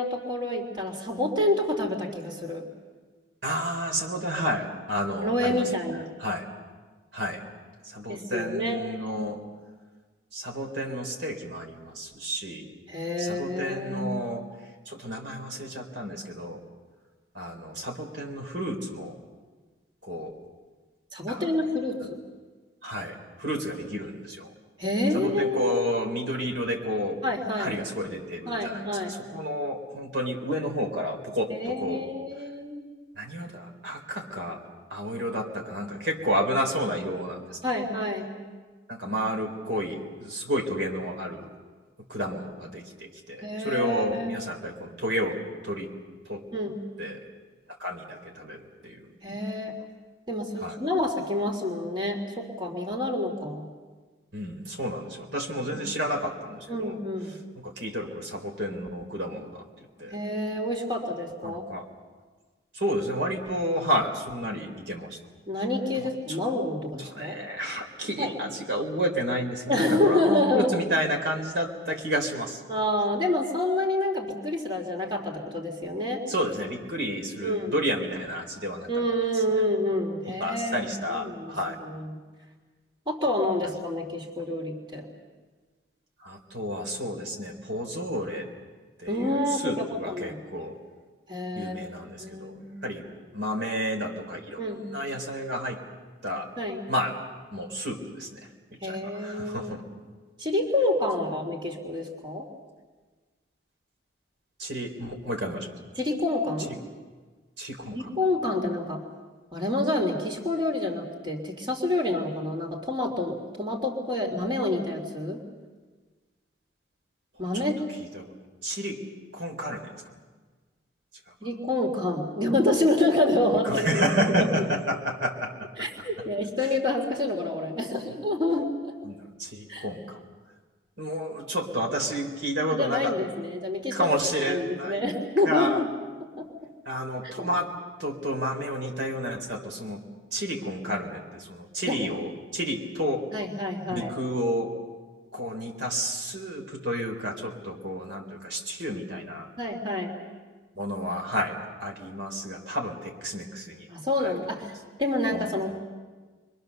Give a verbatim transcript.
のところ行ったらサボテンとか食べた気がする。ああ、サボテン、はい。あの、アロエありますね。みたいな。はい。はい。サボですテよンね。の、サボテンのステーキもありますし、へサボテンえ。の、ちょっと名前忘れちゃったんですけど、あの、サボテンのフルーツも、こう、サボテンのフルーツ。はい、フルーツができるんですよ。へサボテン、え。こう、緑色で、こう、はいは針がすごい出てるい。はじゃいないですか。そはこの、本当に上の方からポコい。ッとこう、へえ。何色だ赤か青色だったかなんか結構危なそうな色なんですけはいど、はい。なんか丸っこい、すごいトゲのある果物ができてきへて、それを皆さんやっぱりこのトゲを取り、取っうん。て中身だけ食べるっていう。へえ。でもさ、は花は咲きますもんね。そっか、実がなるのか。い。うん、そうなんですよ。私も全然知らなかったんですうけど、んうん。なんか聞いたらこれサボテンの果物だって言って、へえ、美味しかったですか？なんか、そうですね、割と、はい、すんなりいけました。何系ですか？ちょっマンゴーとかですか？とね、はっきり味が覚えてないんですけど、なんかドラゴンフルーツみたいな感じだった気がします。ああ、でもそんなになんかびっくりする味じゃなかったってことですよね。そうですね、びっくりするドリアンみたいな味ではなかったですね。うんうんうん。もっとあっさりへえ、した、そうなんですね。はあとは何でい。すか、メキシコ料理って。あとはそうですね、ポゾーレってういうーん、ス聞いたこープがとない。結構へ有名なんですけど、やっぱりえ。豆だとかいろうん。な野菜が入った、はい。まあ、もうスープですね、言っへちゃえば。え。チリコンカンはメキシコですか？チリ、もうもう一回お願いします。チリコンカチリ、ンチリコチンリカン。コンカンってなんか、あれもじゃあメキシコ料理じゃなくてテキサス料理なのかな。なんかトマト、トマトっぽい豆を煮たやつ。ちょっと豆、聞いた。チリコンカルネですか？チ違うリコンカン。で、私の中ではか。分かんないですけど。いや、人に言うと恥ずかしいのかな、これ。なんだろう、チリコンカン。もうちょっと私聞いたこじゃとなないかんですね。じゃあメキシかコもしれ料理じゃないんですないね。か、あの、トマトと豆を煮たようなやつだと、そのチリコンカルネって、そのチいや、リを、チリとはいはいは肉い。をこう煮たスープというか、ちょっとこう、なんというか、シチューみたいなはいはい。ものは、はい、ありますが、多分テックスメックスにあ、そうな入るんだ。あ、と思います。でもなんかその、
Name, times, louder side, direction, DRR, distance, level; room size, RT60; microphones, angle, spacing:
voice 1, 0.0-2.7 5.2-6.1 8.1-8.8 12.9-14.1 21.1-22.2 24.8-25.9 27.2-27.7 28.5-29.2 31.5-32.9 37.6-38.3 43.4-44.4 46.5-46.8 49.2-49.7 50.3-53.6 56.7-57.3 60.1-61.6 65.5-67.4 68.2-68.3 69.7-70.7 72.7-76.2 77.4-77.7 78.9-81.5 81.8-82.1 83.1-85.1 89.1-90.4 91.3-91.8 92.2-92.7 94.6-94.9 96.6-96.9 98.8-99.7 100.4-102.5 106.0-106.7 107.9-109.0 109.5-115.4 117.4-117.8 121.4-124.0 124.4-124.5 125.8-128.9 129.7-129.8 132.7-134.2 134.5-135.9 136.4-136.5 141.8-142.0 143.3-144.1 149.6-150.2 153.9-154.7 155.0-155.8, left 1 dB, 25° right, 2 dB, 2.7 m, -28 dB
voice 2, 3.4-5.6 6.2-6.4 7.1-7.4 7.8-9.4 10.3-12.7 13.2-14.5 14.9-16.6 17.3-19.2 20.0-20.3 21.3-21.5 22.8-24.5 25.1-27.2 27.6-32.1 33.2-34.6 34.9-37.9 38.9-41.5 42.1-45.9 46.3-46.5 47.0-47.2 47.8-49.1 50.6-50.8 54.3-57.0 57.6-60.2 61.4-61.9 62.7-65.2 65.9-66.4 67.0-72.6 76.3-78.9 79.3-79.4 80.2-81.8 86.2-88.5 89.0-90.8 91.5-93.1 93.3-95.8 96.2-96.5 96.9-97.2 97.5-99.8 101.2-101.3 104.6-105.7 106.7-106.8 107.6-108.1 117.4-117.7 118.1-118.3 118.6-119.0 119.3-120.2 123.6-125.7 126.6-126.7 129.0-130.2 131.0-133.2 133.9-135.0 135.5-135.8 136.9-137.7 138.0-140.0 140.3-143.3 143.9-144.7 145.3-149.5 150.8-153.9 154.2-154.3 155.3-155.5, equal, 75° right, 3 dB, 3.6 m, -31 dB
30.0 x 24.0 x 6.7 m, 1.4 s
head